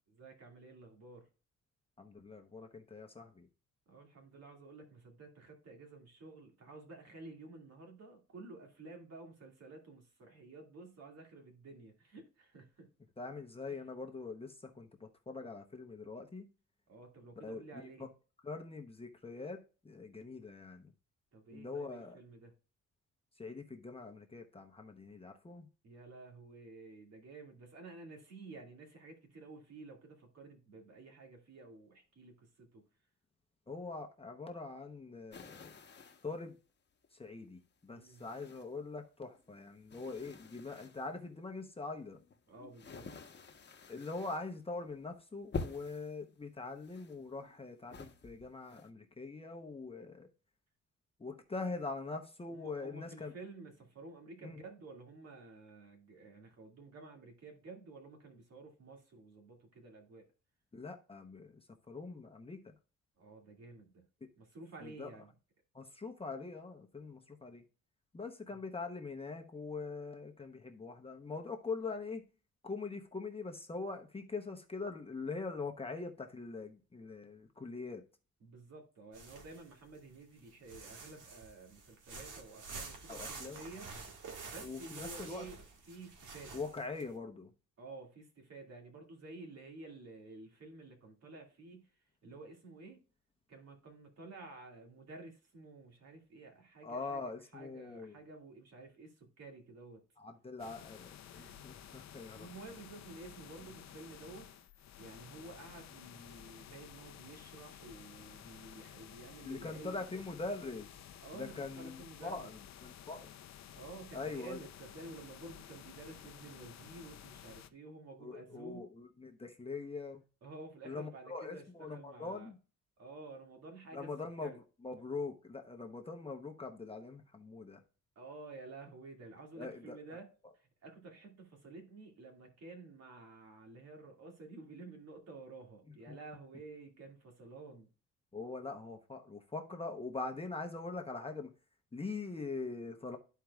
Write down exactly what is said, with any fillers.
ازيك؟ عامل ايه الاخبار؟ الحمد لله. اخبارك انت يا صاحبي؟ اه الحمد لله. عاوز اقول لك، ما صدقت اخدت اجازه من الشغل، فعاوز بقى اخلي اليوم النهارده كله افلام بقى ومسلسلات ومسرحيات. بص، عاوز اخرب الدنيا. انت عامل زي انا برضو لسه كنت بتفرج على فيلم دلوقتي. اه طب لو كده قول ب- لي على ايه. بيفكرني بذكريات جميلة يعني. طب اللي ايه؟ طيب ايه هو الفيلم ده؟ صعيدي في الجامعة الأمريكية بتاع محمد هنيدي، عارفه؟ يا لهوي ده جامد، بس انا انا ناسيه، يعني ناسي حاجات كتير قوي فيه. لو كده فكرني ب- باي حاجه فيه او احكي لي قصته. هو عبارة عن آه، طالب صعيدي، بس مم. عايز اقول لك تحفة يعني. اللي هو ايه، دماغ، انت عارف الدماغ الصعايدة، اه بالظبط. اللي هو عايز يطور من نفسه وبيتعلم، وراح يتعلم في جامعة أمريكية و... واجتهد على نفسه هم هم في والناس كانت. الفيلم سفروهم امريكا مم. بجد، ولا هم ج- يعني خدوهم جامعه امريكيه بجد، ولا هم كانوا بيصوروا في مصر وظبطوا كده الاجواء؟ لا، ب- سفروهم أمريكا. اه ده جامد ده. في مصروف في عليه يعني. ده مصروف عليه، اه فيلم مصروف عليه. بس كان بيتعلم هناك وكان بيحب واحدة. الموضوع كله يعني ايه، كوميدي في كوميدي، بس هو في قصص كده اللي هي الواقعية بتاعت ال... ال... الكليات. بالظبط. اه يعني هو دايما محمد هنيدي بيح... اغلب آه، مسلسلاته او افلامه أو بتبقى أفلام، كوميديه، بس وفي اللي هو نفس الوقت ايه، في استفاده. واقعية برضو. اه في استفاده، يعني برضو زي اللي هي ال- الفيلم اللي كان طالع فيه، اللي هو اسمه ايه، كان ما كان طالع مدرس اسمه مش عارف ايه، حاجه حاجه اه حاجه اسمه حاجه ابو إيه، مش عارف ايه، السكري كدهوت. عبد الع يا رب. المهم مش فاكر الاسم برضه في الفيلم دوت. يعني هو قعد ي- زي ان هو بيشرح وبيح- وبيعمل اللي كان طالع فيه ويقلد. مدرس اه ده اللي كان طالع فيه كان مدرس. فقر، كان فقر. اه كان ايوه ايوه. بيقلد صدقني، ولما برضه كان بيدرس لابن الوزير ومش عارف ايه، وهما جم و- اذوه. و- وابن الداخلية. اه في الاخر بعد رمضان، كده اسمه اشتغل مع. رمضان. اه رمضان حاجه رمضان السكري. مب- مبروك، لا رمضان مبروك عبد العليم حمودة. اه يا لهوي، ده عاوز اقول لك ده الفيلم ده ده اكتر حته فصلتني لما كان مع اللي هي الرقاصه دي وبيلم النقطه وراها. يا لهوي كان فصلان. هو لا هو فقر وفقرة. وبعدين عايز اقول لك على حاجة، ليه طلب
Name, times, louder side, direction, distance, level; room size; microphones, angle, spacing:
voice 1, 0.1-1.3 3.9-12.9 16.9-18.1 21.3-22.5 25.8-32.8 37.9-38.3 42.5-43.1 52.4-60.2 63.2-64.0 64.4-65.3 78.4-83.9 84.4-86.6 87.8-91.9 92.2-93.0 93.5-100.0 101.3-101.6 102.3-110.0 111.2-112.5 113.7-118.9 120.4-122.5 123.0-124.1 124.4-124.6 128.2-130.3 130.5-137.9, right 3 dB, 55° right, 2.3 m, -52 dB
voice 2, 2.0-3.5 13.2-16.5 17.4-17.8 18.4-20.9 21.5-22.2 23.4-25.7 33.7-35.7 36.2-36.6 37.2-42.2 43.9-50.3 51.2-53.3 54.4-54.6 60.7-61.6 61.9-62.7 64.8-65.1 65.7-67.6 68.1-72.2 72.6-78.0 83.1-83.6 84.6-85.5 86.5-87.5 96.8-98.2 100.2-102.5 109.4-111.0 111.3-113.3 114.1-114.6 118.2-120.2 120.8-122.6 123.9-127.8 129.6-130.0 138.3-141.5 141.9-143.2, left 3 dB, 20° left, 0.9 m, -43 dB
sound 1, 35.3-36.4 37.0-37.1 38.1-39.0 39.3-41.1 41.8-44.5 44.9-45.1 45.5-46.1 46.8-47.6 47.9-48.9, left 4 dB, 35° left, 1.1 m, -47 dB
sound 2, 79.1-79.9 80.4-87.0, right 4 dB, 85° right, 1.6 m, -49 dB
sound 3, 100.6-117.7, left 10 dB, 65° left, 0.7 m, -53 dB
13.0 x 4.6 x 2.3 m
cardioid pair, 130°, 30 cm